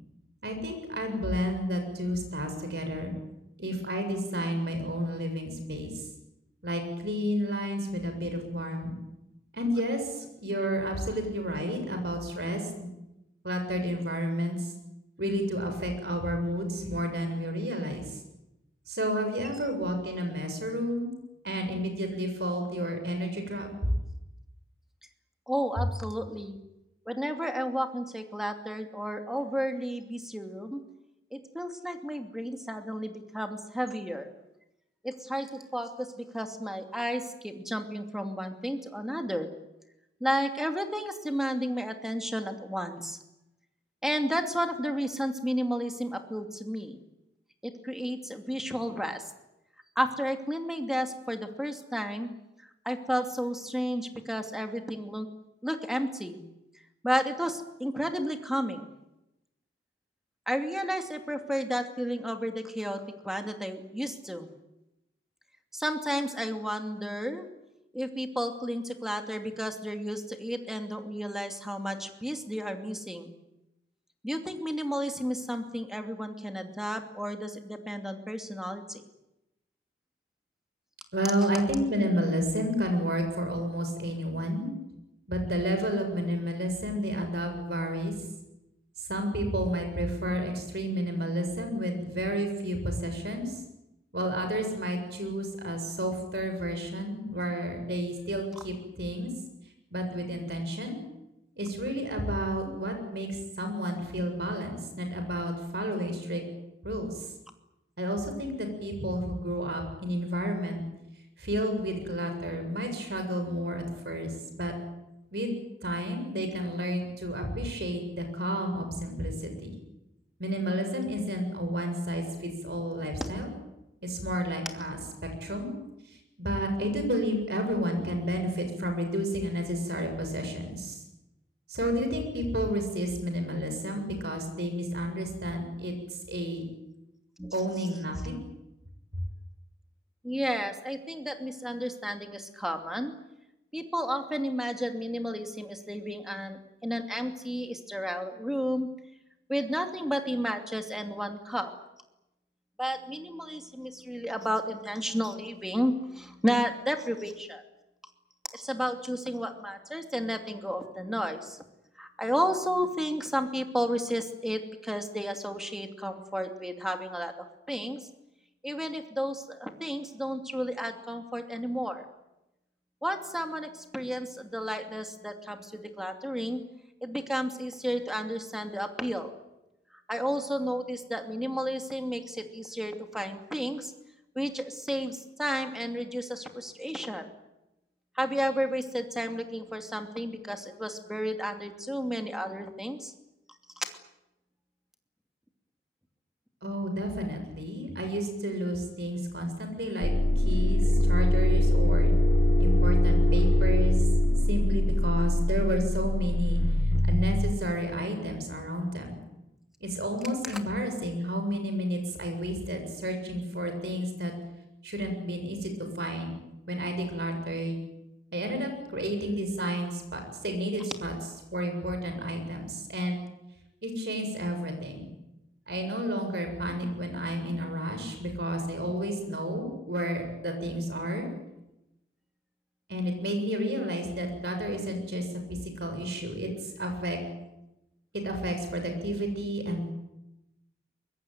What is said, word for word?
I think I'd blend the two styles together if I design my own living space, like clean lines with a bit of warmth. And yes, you're absolutely right about stress. Cluttered environments really do affect our moods more than we realize. So, have you ever walked in a messy room and immediately felt your energy drop? Oh, absolutely. Whenever I walk into a cluttered or overly busy room, it feels like my brain suddenly becomes heavier. It's hard to focus because my eyes keep jumping from one thing to another. Like everything is demanding my attention at once. And that's one of the reasons minimalism appealed to me. It creates visual rest. After I cleaned my desk for the first time, I felt so strange because everything looked, looked empty. But it was incredibly calming. I realized I prefer that feeling over the chaotic one that I used to. Sometimes I wonder if people cling to clutter because they're used to it and don't realize how much peace they are missing. Do you think minimalism is something everyone can adapt or does it depend on personality? Well, I think minimalism can work for almost anyone, but the level of minimalism they adopt varies. Some people might prefer extreme minimalism with very few possessions, while others might choose a softer version where they still keep things but with intention. It's really about what makes someone feel balanced, not about following strict rules. I also think that people who grow up in environment filled with clutter might struggle more at first, but with time they can learn to appreciate the calm of simplicity. Minimalism isn't a one size fits all lifestyle. It's more like a spectrum. But I do believe everyone can benefit from reducing unnecessary possessions. So, do you think people resist minimalism because they misunderstand it's a owning nothing? Yes, I think that misunderstanding is common. People often imagine minimalism as living an, in an empty, sterile room with nothing but a mattress and one cup. But minimalism is really about intentional living, not deprivation. It's about choosing what matters and letting go of the noise. I also think some people resist it because they associate comfort with having a lot of things, even if those things don't truly add comfort anymore. Once someone experiences the lightness that comes with decluttering, it becomes easier to understand the appeal. I also noticed that minimalism makes it easier to find things, which saves time and reduces frustration. Have you ever wasted time looking for something because it was buried under too many other things? Oh, definitely. I used to lose things constantly like keys, chargers, or important papers simply because there were so many unnecessary items around them. It's almost embarrassing how many minutes I wasted searching for things that shouldn't been easy to find. When I decluttered, I ended up creating design spots, designated spots for important items, and it changed everything. I no longer panic when I'm in a rush because I always know where the things are. And it made me realize that clutter isn't just a physical issue, it's affect it affects productivity and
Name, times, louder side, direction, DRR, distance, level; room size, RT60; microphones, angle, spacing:
voice 1, 0.4-3.1 3.6-5.9 6.6-8.9 9.5-12.9 13.4-14.7 15.2-18.2 18.9-21.2 21.4-23.7 81.1-84.7 85.3-88.1 89.1-93.5 94.1-99.3 99.9-101.0 101.6-106.4 106.8-107.2 108.0-110.8 111.4-114.7 115.3-119.7 120.4-123.5 124.0-125.0 125.4-125.7 126.4-131.0 131.7-135.9 136.3-136.7 137.5-138.4 139.1-139.2 196.6-202.1 202.6-204.0 204.5-206.6 207.0-209.2 209.8-214.3 214.8-216.4 216.7-217.8 218.3-221.1 221.5-223.2 223.8-225.1 225.7-231.3 232.9-236.5 236.8-237.2 238.1-239.9, equal, 65° right, 6 dB, 7.3 m, -31 dB
voice 2, 25.5-26.6 27.1-30.8 31.3-34.3 35.0-39.5 40.2-43.2 44.0-47.0 47.6-49.3 50.0-52.3 52.8-55.3 55.6-56.4 57.0-58.9 60.5-64.5 65.7-67.5 67.9-73.3 74.2-79.0 102.7-102.8 123.2-123.3 137.4-137.5 140.2-143.1 143.7-148.9 149.5-151.7 152.8-157.6 158.5-161.6 162.0-167.3 167.7-168.1 168.6-172.0 173.0-176.6 177.0-179.3 179.9-183.9 184.3-187.3 188.1-193.1 193.8-193.9 210.5-210.6 226.8-226.9, equal, ahead, 5 dB, 2.6 m, -32 dB
sound 1, 200.0-207.5, left 1 dB, 50° left, 1.2 m, -22 dB
24.0 x 22.5 x 9.4 m, 0.90 s
head